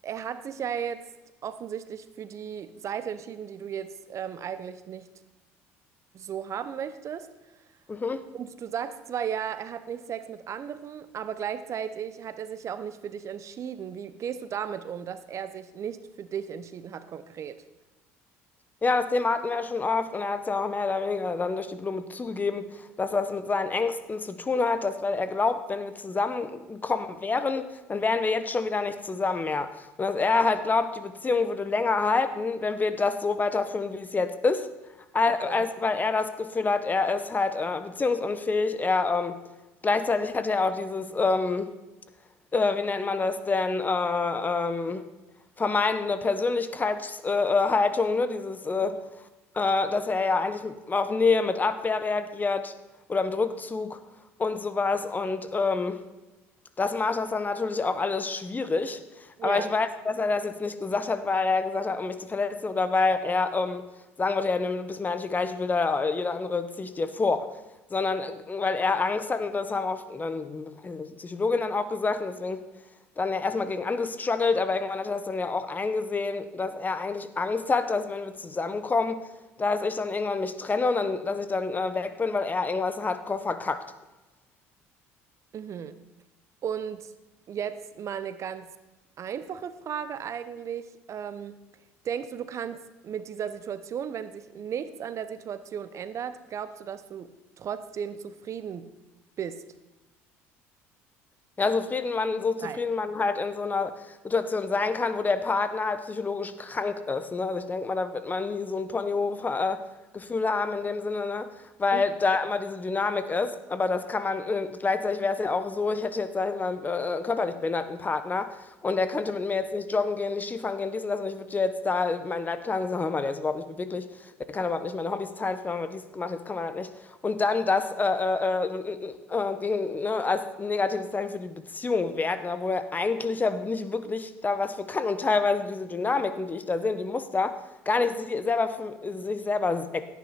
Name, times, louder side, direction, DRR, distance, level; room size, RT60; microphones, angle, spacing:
voice 1, 0.0-1.0 1.4-5.1 6.1-7.3 8.3-17.6 35.3-35.6 48.9-49.0 59.4-59.7 85.5-86.0 86.6-87.1 87.5-88.7 89.2-91.6 92.0-97.3 97.6-98.9 99.4-99.6 102.6-102.8 111.9-112.0, right 8 dB, 50° right, 13 dB, 1.0 m, -35 dB
voice 2, 7.9-8.2 18.8-34.7 35.1-39.4 39.8-41.7 42.5-45.1 45.6-49.0 49.5-52.7 53.1-54.0 54.4-56.0 56.8-59.0 59.4-63.8 64.2-67.5 67.9-72.6 73.2-79.3 79.6-83.8 101.6-109.8 110.1-111.5 111.8-118.5 118.8-124.1 124.5-126.9 127.2-137.6 137.8-140.1, left 4 dB, 25° left, 11 dB, 1.4 m, -27 dB
17.0 x 9.8 x 4.5 m, 1.1 s
hypercardioid pair, 70°, 7 cm